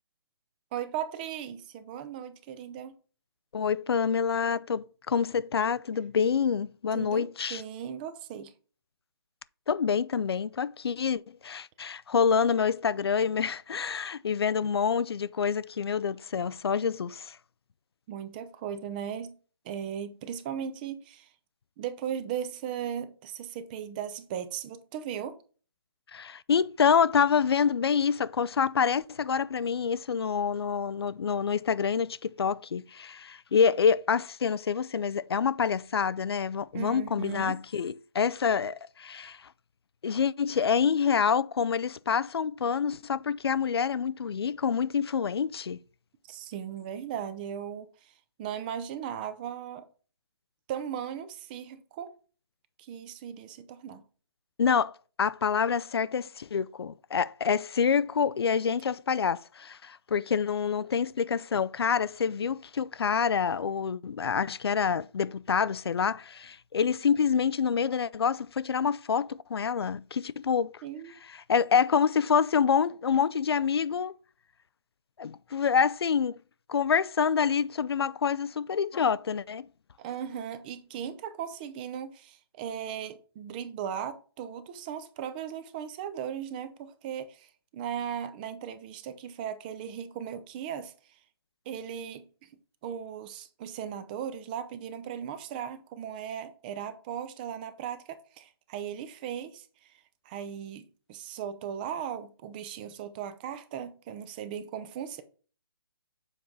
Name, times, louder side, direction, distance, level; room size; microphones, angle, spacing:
voice 1, 0.7-3.0 6.9-8.5 18.1-19.3 19.6-21.3 21.8-25.4 36.7-37.6 46.3-48.1 48.4-49.9 50.7-52.1 52.8-54.0 70.8-71.2 80.0-90.9 91.7-92.2 92.8-99.7 100.2-105.2, right 9 dB, 20° right, 0.6 m, -37 dB
voice 2, 3.5-7.6 9.7-17.4 26.1-39.4 40.0-45.8 54.6-54.9 55.2-70.7 71.5-74.2 75.2-76.4 76.7-79.7, left 6 dB, 75° left, 0.4 m, -27 dB
7.1 x 4.7 x 3.9 m
hypercardioid pair, 150°, 13 cm